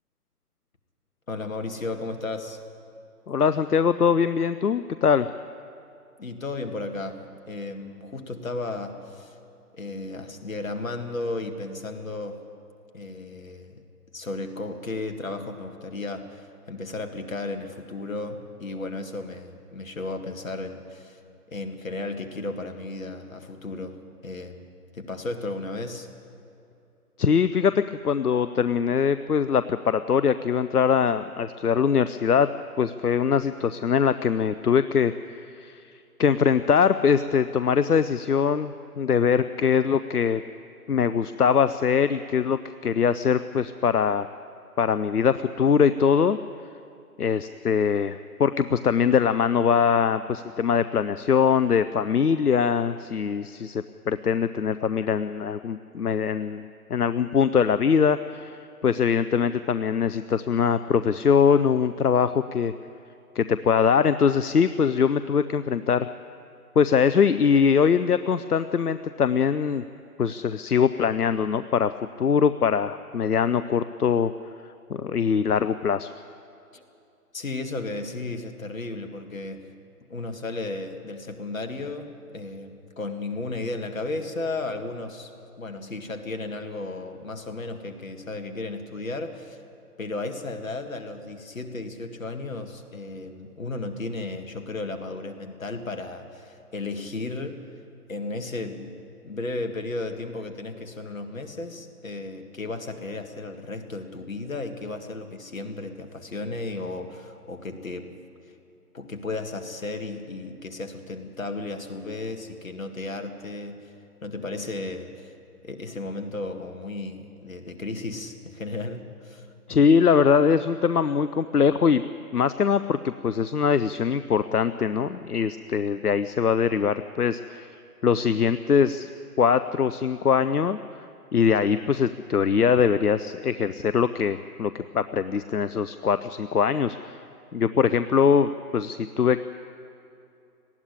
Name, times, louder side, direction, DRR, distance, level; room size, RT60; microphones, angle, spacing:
voice 1, 1.3-2.6 6.2-9.4 9.7-12.4 12.9-13.8 14.1-21.2 21.5-24.7 24.9-26.1 76.7-76.8 77.3-79.7 80.1-85.3 85.6-89.6 90.0-97.6 98.1-108.2 108.9-113.9 114.2-115.3 115.6-119.5, left 2 dB, 60° left, 6 dB, 2.0 m, -34 dB
voice 2, 3.3-5.3 27.2-32.5 32.8-35.1 35.4-35.8 36.2-38.7 39.0-40.4 40.9-44.3 44.8-46.4 47.2-62.7 63.4-66.1 66.8-69.8 70.2-71.9 72.2-74.3 74.9-76.1 119.7-122.0 122.3-127.7 128.0-129.1 129.4-130.8 131.3-137.2 137.5-139.4, left 7 dB, 80° left, 13 dB, 0.7 m, -22 dB
19.5 x 14.5 x 10.0 m, 2.7 s
figure-of-eight pair, 150°, 46 cm